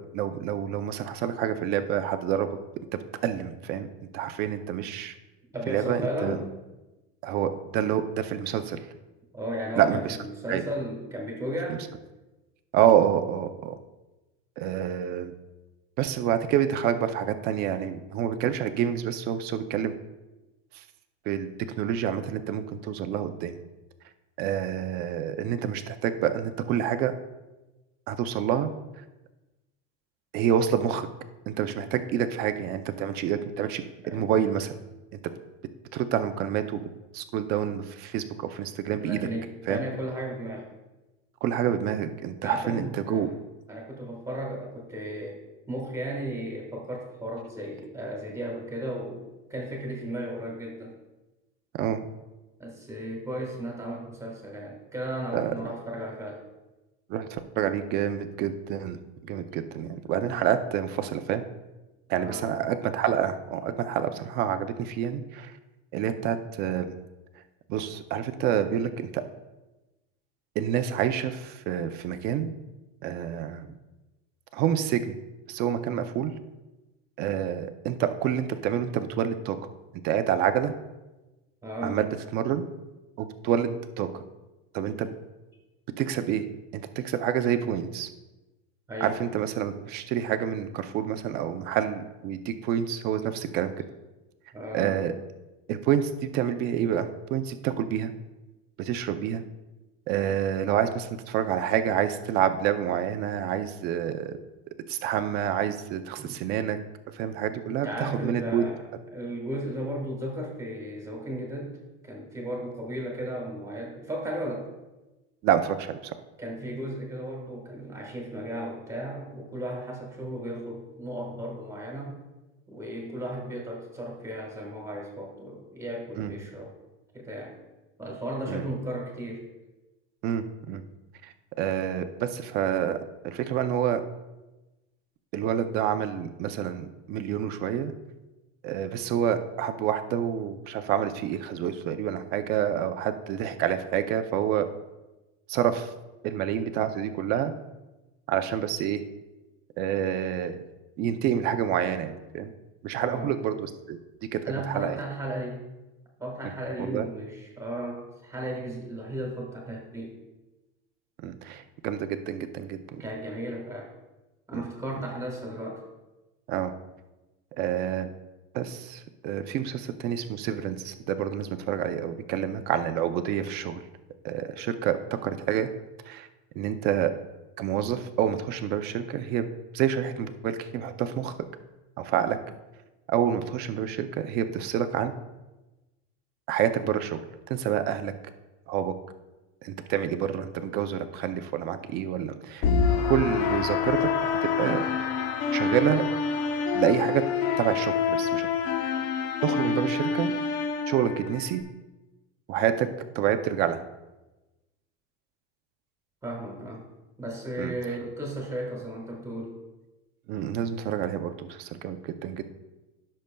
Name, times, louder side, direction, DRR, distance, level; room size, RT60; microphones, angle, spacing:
voice 1, 0.1-2.5 3.2-3.9 4.1-5.1 5.7-6.4 7.2-8.8 9.8-10.2 10.5-10.6 11.7-11.8 12.7-13.7 14.6-15.3 16.0-19.9 20.7-20.8 21.3-21.5 21.8-23.6 24.4-27.1 28.1-28.7 30.3-31.1 31.5-34.8 35.9-36.8 37.1-39.3 39.7-39.8 41.4-43.3 51.7-52.0 55.3-55.7 57.1-61.4 62.1-65.5 65.9-67.0 67.7-69.2 70.6-72.5 73.0-73.7 74.5-75.2 75.5-76.3 77.2-79.6 80.0-80.7 81.8-82.7 83.2-84.2 84.7-85.1 86.0-86.4 86.7-88.1 89.0-93.7 94.7-95.1 95.7-98.1 98.8-99.4 100.1-104.4 104.9-106.8 107.1-108.7 115.4-116.1 126.2-126.3 128.5-128.7 130.2-130.8 131.2-133.0 133.2-134.0 135.3-137.9 138.6-144.7 145.5-145.9 146.2-147.5 148.3-149.0 149.8-150.6 151.0-152.5 152.8-154.0 154.3-155.0 156.8-157.1 161.2-163.0 164.5-164.6 166.5-166.7 167.6-168.1 168.5-173.8 174.2-175.7 176.1-176.3 176.5-177.1 177.6-179.5 179.7-181.3 182.0-182.5 183.1-185.1 186.5-187.2 187.5-188.1 188.7-188.9 189.6-192.7 193.1-194.1 194.4-194.9 195.5-196.1 196.7-197.2 197.6-198.5 199.4-200.3 200.9-201.6 202.5-202.9 203.1-203.8 207.6-207.8 210.3-212.5, right 10 dB, 30° right, 9 dB, 0.5 m, -28 dB
voice 2, 5.5-6.5 9.3-11.8 34.0-34.3 38.9-40.7 42.4-43.3 43.7-45.4 45.7-50.9 52.6-56.4 62.1-62.5 81.6-82.0 88.9-89.2 94.5-95.0 106.2-106.4 107.8-108.8 109.1-114.7 116.4-122.2 122.7-126.8 127.1-127.6 128.0-129.5 153.0-153.3 154.4-155.7 156.2-160.2 163.0-163.9 164.5-165.8 206.2-206.9 207.2-209.6, right 1 dB, 10° right, 0 dB, 1.4 m, -35 dB
sound 1, 192.6-201.6, left 6 dB, 60° left, 0.9 m, -27 dB
16.0 x 6.3 x 2.2 m, 1.1 s
supercardioid pair, 170°, 31 cm